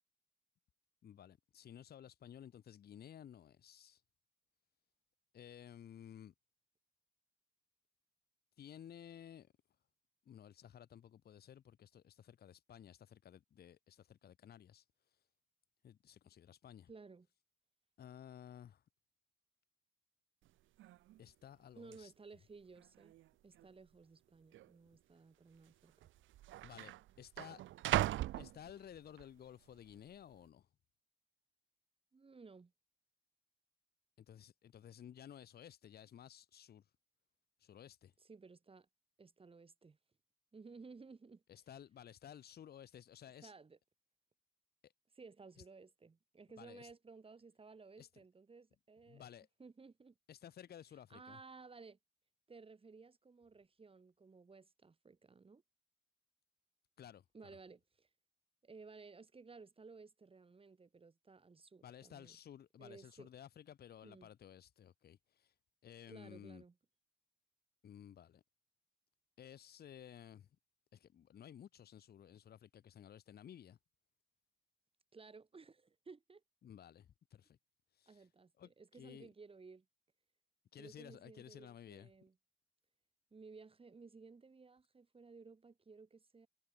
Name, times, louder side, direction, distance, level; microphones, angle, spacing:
voice 1, 1.0-4.0 5.3-6.3 8.6-9.5 10.3-14.8 15.8-16.9 18.0-18.8 21.2-22.1 26.6-27.6 28.4-30.7 34.2-36.8 37.6-38.1 41.5-43.5 44.8-44.9 46.6-46.9 48.0-48.1 49.1-49.5 50.3-51.4 57.0-57.2 61.8-65.5 65.8-66.6 67.8-68.4 69.4-70.5 70.9-73.8 76.6-77.6 77.9-78.3 78.6-79.3 80.7-82.1, left 9 dB, 55° left, 1.0 m, -55 dB
voice 2, 16.9-17.3 21.8-23.1 23.4-25.9 32.1-32.7 38.2-38.9 39.2-40.0 40.5-41.4 43.4-43.8 45.1-49.2 49.6-50.1 51.1-52.0 52.5-55.6 57.3-58.1 58.6-62.4 62.8-63.3 64.0-64.3 66.1-66.7 75.1-76.4 78.1-79.9 80.8-82.3 83.3-86.5, right 4 dB, 30° right, 2.6 m, -57 dB
sound 1, 20.5-20.6 20.8-21.2 21.9-22.0 22.8-23.3 23.5-23.7 24.5-24.7 25.7-25.8 26.0-29.2 29.7-30.1, right 15 dB, 75° right, 0.7 m, -39 dB
cardioid pair, 90°, 20 cm